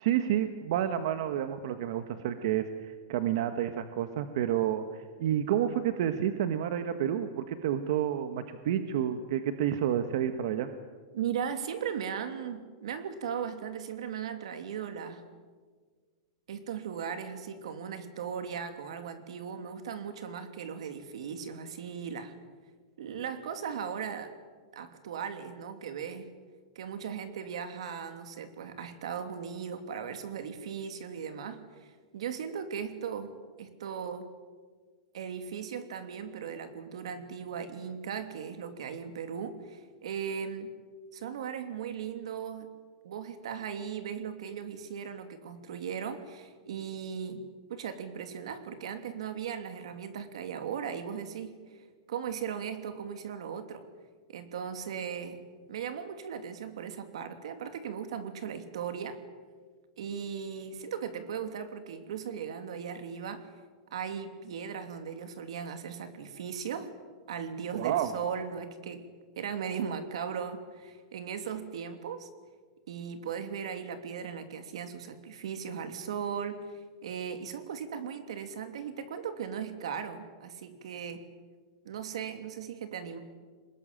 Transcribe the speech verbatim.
Sí, sí, va de la mano, digamos, con lo que me gusta hacer, que es caminata y esas cosas, pero ¿y cómo fue que te decidiste animar a ir a Perú? ¿Por qué te gustó Machu Picchu? ¿Qué, qué te hizo desear ir para allá? Mira, siempre me han, me han gustado bastante, siempre me han atraído las, estos lugares así con una historia, con algo antiguo. Me gustan mucho más que los edificios, así, las, las cosas ahora actuales, ¿no? Que ves que mucha gente viaja, no sé, pues a Estados Unidos para ver sus edificios y demás. Yo siento que esto, estos edificios también, pero de la cultura antigua inca, que es lo que hay en Perú, eh, son lugares muy lindos. Vos estás ahí, ves lo que ellos hicieron, lo que construyeron y, pucha, te impresionás porque antes no habían las herramientas que hay ahora y vos decís, ¿cómo hicieron esto? ¿Cómo hicieron lo otro? Entonces, me llamó mucho la atención por esa parte, aparte que me gusta mucho la historia y siento que te puede gustar porque incluso llegando ahí arriba hay piedras donde ellos solían hacer sacrificio al dios del Wow. sol, ¿no? que, que eran medio macabros en esos tiempos y puedes ver ahí la piedra en la que hacían sus sacrificios al sol. Eh, y son cositas muy interesantes y te cuento que no es caro, así que no sé, no sé si que te animo.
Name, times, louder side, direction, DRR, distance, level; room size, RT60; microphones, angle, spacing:
voice 1, 0.0-10.7 67.7-68.2, right 10 dB, 60° right, 9 dB, 1.5 m, -30 dB
voice 2, 11.1-15.2 16.5-22.3 23.0-24.3 24.7-26.3 26.7-31.6 32.1-34.3 35.1-40.7 41.1-42.7 43.0-47.4 47.7-51.5 52.1-53.9 54.3-55.4 55.7-59.2 60.0-63.5 63.9-66.9 67.3-69.1 69.4-72.3 72.9-76.6 77.0-81.2 81.8-83.2, right 7 dB, 85° right, 9 dB, 2.9 m, -37 dB
24.0 x 20.5 x 9.1 m, 1.5 s
supercardioid pair, 160°, 3 cm